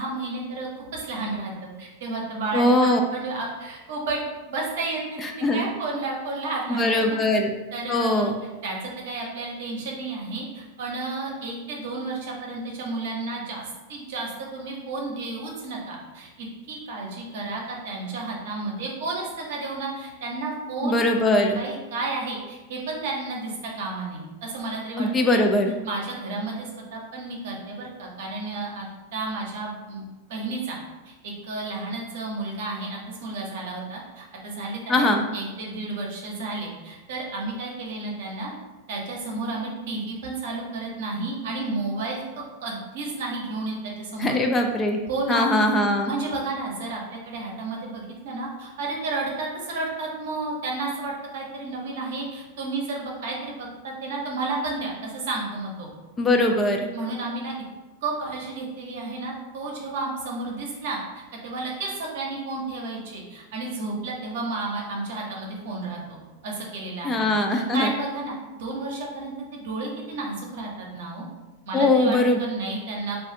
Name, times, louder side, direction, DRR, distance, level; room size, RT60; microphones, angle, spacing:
voice 1, 0.0-4.2 4.5-5.2 5.5-7.2 7.7-8.3 8.6-21.0 21.3-25.4 25.8-28.9 29.1-30.0 30.3-30.8 31.0-35.1 35.3-38.5 38.9-44.4 45.1-45.5 46.0-55.9 56.9-57.5 58.0-61.0 61.4-66.0 66.4-71.2 71.7-73.2, right 3 dB, 55° right, -2 dB, 0.7 m, -32 dB
voice 2, 2.5-3.0 5.2-5.6 6.7-7.5 7.9-8.4 20.8-21.6 25.0-25.7 34.9-35.2 44.2-45.0 45.3-46.1 56.2-56.9 67.0-67.9 71.7-72.4, left 1 dB, 15° left, 3 dB, 0.3 m, -21 dB
2.5 x 2.4 x 3.8 m, 1.2 s
figure-of-eight pair, 90°, 0 cm